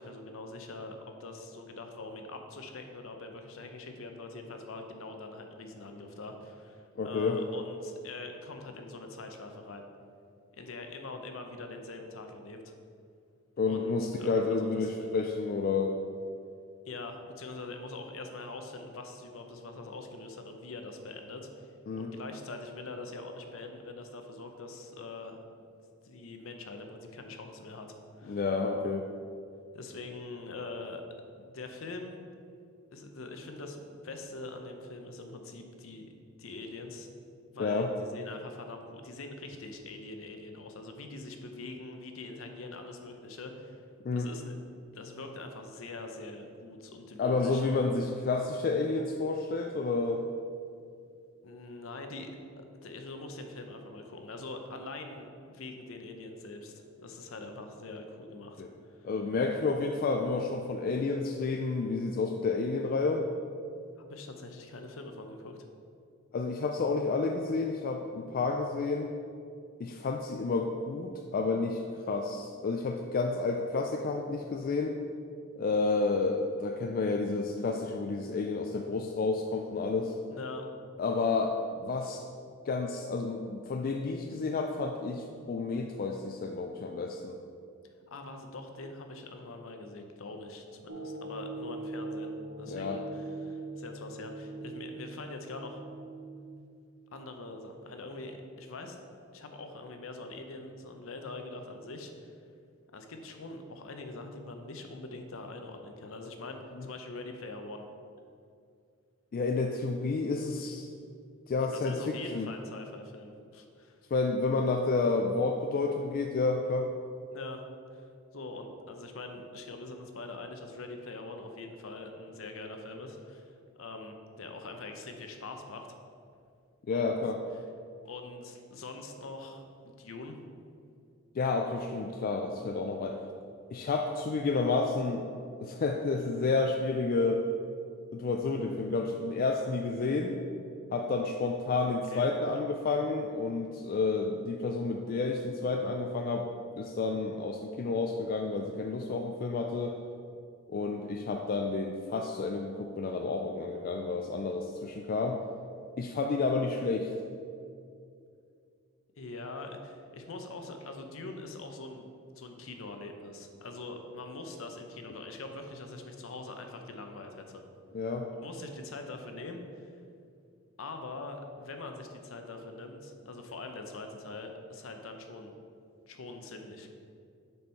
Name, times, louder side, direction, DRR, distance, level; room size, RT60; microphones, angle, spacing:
voice 1, 0.0-9.9 10.5-12.7 13.7-15.3 16.8-25.4 26.0-28.4 29.7-31.0 31.4-32.3 32.9-36.1 36.4-37.1 37.5-43.8 44.1-44.6 44.9-47.7 51.4-52.3 52.6-58.6 58.9-59.0 64.1-65.6 80.3-80.7 88.0-95.8 97.1-99.0 99.3-102.4 102.9-107.8 111.6-114.0 117.3-117.6 117.9-118.1 118.3-125.9 126.9-127.1 128.0-130.4 142.1-142.3 159.2-167.6 168.4-169.9 170.8-175.5 176.1-176.9, left 2 dB, 70° left, 5 dB, 0.7 m, -43 dB
voice 2, 7.0-7.4 13.6-16.0 21.9-22.1 28.2-29.1 37.6-37.9 44.0-44.3 47.2-50.2 58.6-58.7 59.0-63.3 66.3-69.1 69.8-71.8 72.1-75.0 75.6-80.2 81.0-82.2 82.7-87.4 92.7-93.0 106.8-106.9 109.3-110.9 111.5-112.5 114.1-116.9 126.9-127.4 131.3-133.2 133.7-135.3 135.6-137.4 138.1-140.4 140.9-146.5 146.8-150.0 150.7-155.4 156.0-157.1 167.9-168.3, left 3 dB, 45° left, 3 dB, 0.3 m, -30 dB
sound 1, 90.9-96.4, right 2 dB, 85° right, 1.0 m, -41 dB
6.7 x 4.3 x 4.4 m, 2.4 s
head